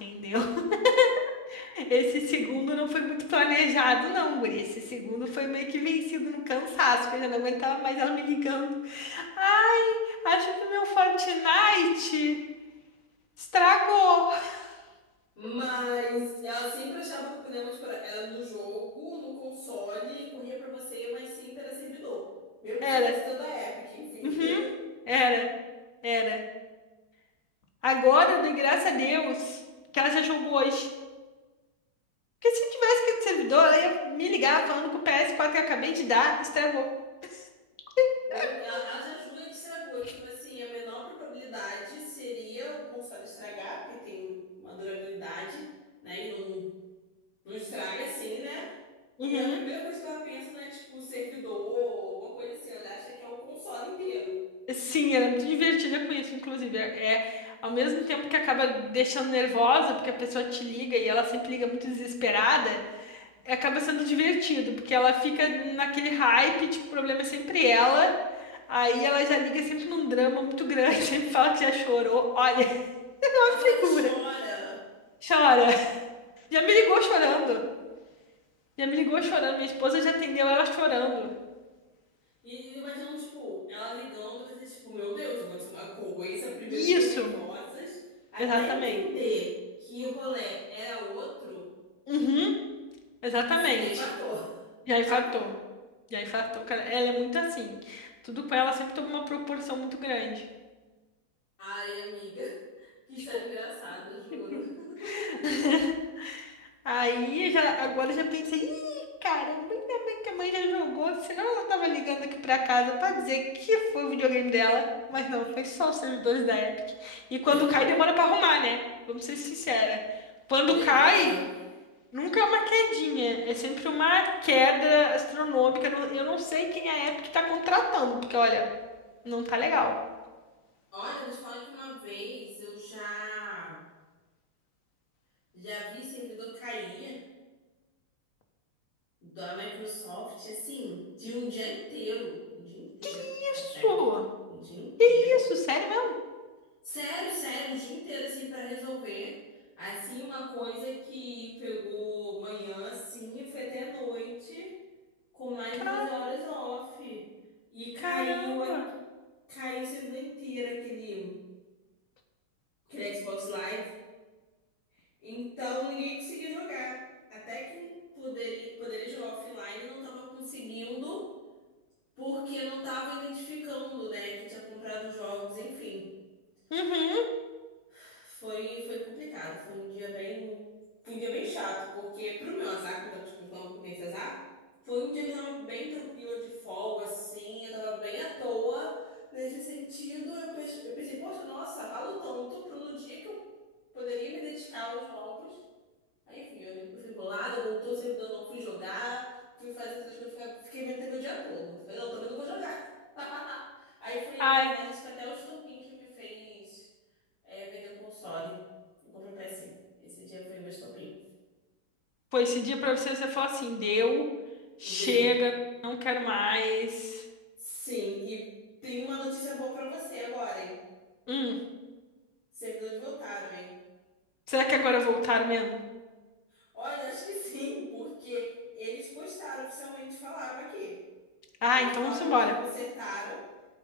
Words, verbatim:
Entendeu? Esse segundo não foi muito planejado não, guria, esse segundo foi meio que vencido no cansaço, porque eu já não aguentava mais ela me ligando. Ai, acho que o meu Fortnite estragou. Mas ela sempre achava que o pneu tipo, era no jogo, no console, corria por você, mas sempre era servidor. Meu era. Toda a época, enfim. Uhum. Era, era. Agora eu dei graças a Deus que ela já jogou hoje. Porque se tivesse que ir no servidor, ela ia me ligar falando que o P S quatro que eu acabei de dar estragou. Ela já jogou e estragou. Tipo assim, a menor probabilidade seria o console estragar, porque tem uma durabilidade, né? E não, não estraga assim, né? Uhum. E a primeira coisa que ela pensa não é tipo o servidor ou alguma coisa assim, ela acha que é o console inteiro. Sim, ela é muito divertida com isso, inclusive. É, ao mesmo tempo que acaba deixando nervosa, porque a pessoa te liga e ela sempre liga muito desesperada, acaba sendo divertido, porque ela fica naquele hype, tipo, o problema é sempre ela, aí ela já liga sempre num drama muito grande, sempre fala que já chorou, olha, é uma figura. Chora. Chora. Já me ligou chorando. Já me ligou chorando, minha esposa já atendeu ela chorando. E imaginando, tipo, ela ligando, mas tipo, meu Deus, aconteceu uma coisa, primeiro isso. Nervosas, exatamente. Entender que o rolê era outro. Uhum. Exatamente. Já infartou. Já infartou. Já infartou. Ela é muito assim. Tudo com ela sempre toma uma proporção muito grande. Ai, amiga. Que história engraçada, juro. Aí, já, agora já pensei, ih, caramba, ainda bem que a mãe já jogou, senão ela tava ligando aqui pra casa pra dizer que foi o videogame dela, mas não, foi só os servidores da Epic. E quando cai, demora pra arrumar, né? Vamos ser sinceros. Quando cai, nunca é uma quedinha, é sempre uma queda astronômica. Eu não sei quem a Epic tá contratando, porque, olha, não tá legal. Olha, eles falam que uma vez eu já... Já vi servidor cair da Microsoft, assim, de um dia inteiro. Um dia inteiro. Que isso? Um dia inteiro. Que isso? Sério mesmo? Sério, sério, um dia inteiro, assim, pra resolver. Assim, uma coisa que pegou manhã, assim, e foi até noite, com mais de duas horas off. E caiu, caiu o servidor inteiro, aquele, aquele Xbox Live. Então ninguém conseguia jogar. Até que poderia, poderia jogar offline não estava conseguindo porque não estava identificando, né? Que tinha comprado jogos, enfim. Uhum. Foi, foi complicado. Foi um dia bem. Foi um dia bem chato, porque pro meu azar, que eu estava disputando com esse azar, foi um dia que eu estava bem tranquila de folga, assim, eu estava bem à toa. Nesse sentido, eu pensei, eu pensei poxa, nossa, valo tanto pro no dia que eu poderia me dedicar aos jogos. Aí, enfim, eu fui bolada, voltou o servidor, não fui jogar, fui fazer outras coisas, fiquei vendo T V o dia todo. Falei, não, também não vou jogar. Aí foi acho que até o estopim que me fez é, vender o console e comprar o P S. Esse dia foi o meu estopim. Foi esse dia pra você, você falou assim, deu, chega, não quero mais. Sim, e tem uma notícia boa pra você agora, hein? Hum. Servidores voltaram, hein? Será que agora voltaram mesmo? Olha, acho que sim, porque eles postaram, oficialmente falaram aqui. Ah, então vamos embora. Consertaram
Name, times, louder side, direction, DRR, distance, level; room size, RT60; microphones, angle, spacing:
voice 1, 0.0-12.4 13.5-14.8 22.8-23.1 24.2-24.6 25.1-25.5 26.0-26.4 27.8-29.6 29.9-30.9 32.4-36.9 37.2-37.4 38.0-38.8 49.2-49.6 54.8-72.9 73.2-74.1 75.2-76.0 76.5-77.6 78.8-81.3 86.7-87.3 88.4-89.0 92.1-92.5 93.2-94.0 94.9-95.5 96.1-100.5 103.2-103.3 104.3-104.6 105.0-116.7 117.0-118.8 119.1-120.0 120.5-121.3 122.1-128.6 129.2-130.0 143.0-144.2 145.0-146.1 155.8-156.1 158.0-158.8 176.7-177.3 204.4-204.7 212.3-214.2 214.8-215.5 215.8-217.2 221.3-221.6 224.5-225.8 231.6-232.5, left 4 dB, 45° left, 5 dB, 1.5 m, -26 dB
voice 2, 15.4-22.2 22.6-24.7 38.3-45.6 46.0-46.7 47.4-48.8 49.2-54.4 73.4-74.8 77.2-77.3 82.4-88.0 88.3-89.5 89.8-91.7 93.5-94.6 95.1-95.3 101.6-105.6 117.5-117.9 120.7-121.5 130.9-133.8 135.5-137.2 139.2-143.3 143.7-143.9 144.5-145.3 146.8-149.3 149.8-154.7 155.3-157.3 157.7-158.8 159.5-161.3 162.9-163.9 165.2-167.0 167.3-171.3 172.2-176.0 177.9-180.6 181.0-184.4 184.8-193.4 193.9-195.6 196.3-202.8 203.2-206.9 207.4-208.6 209.0-209.7 210.0-211.1 214.8-215.3 217.6-218.5 218.8-220.8 222.5-223.7 226.5-230.9 231.7-233.4, left 1 dB, 80° left, -12 dB, 5.6 m, -37 dB
12.5 x 8.5 x 5.4 m, 1.2 s
omnidirectional pair, 2.4 m